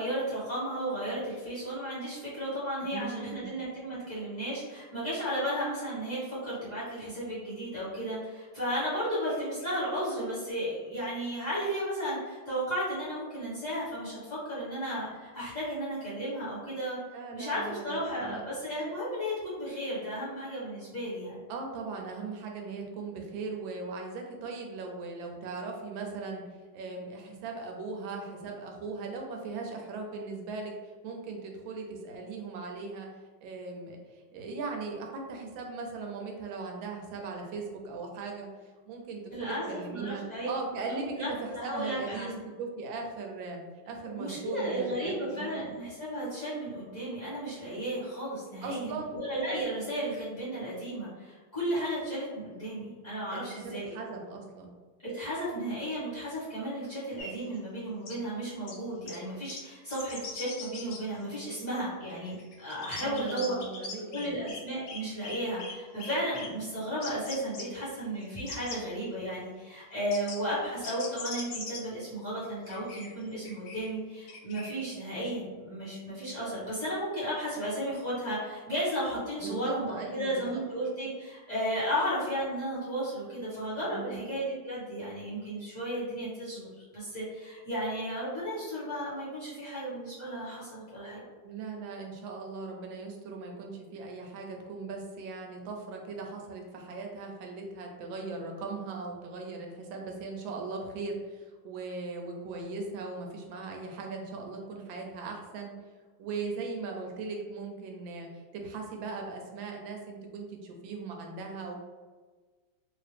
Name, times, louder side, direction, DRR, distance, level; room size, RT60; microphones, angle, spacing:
voice 1, 0.0-21.4 39.3-40.5 40.9-42.3 44.0-53.9 55.0-63.6 64.1-91.2, equal, 25° left, -10 dB, 1.2 m, -34 dB
voice 2, 2.8-3.5 17.1-18.4 21.5-26.5 26.7-38.5 38.9-41.4 41.6-45.7 48.6-49.2 53.3-54.7 63.0-64.3 79.4-80.6 83.8-84.2 91.4-105.7 106.2-111.8, right 4 dB, 85° right, 1 dB, 1.4 m, -39 dB
sound 1, 57.2-57.3 58.1-58.2 58.7-58.8 59.1-59.2 59.5-59.6 59.9-61.0 61.7-61.8 62.1-64.6 64.9-65.7 66.0-66.5 67.0-67.7 68.2-68.8 70.1-70.4 70.8-71.8 72.7-73.9 74.3-74.7, left 3 dB, 70° left, 1.2 m, -41 dB
3.0 x 2.9 x 3.2 m, 1.4 s
omnidirectional pair, 2.1 m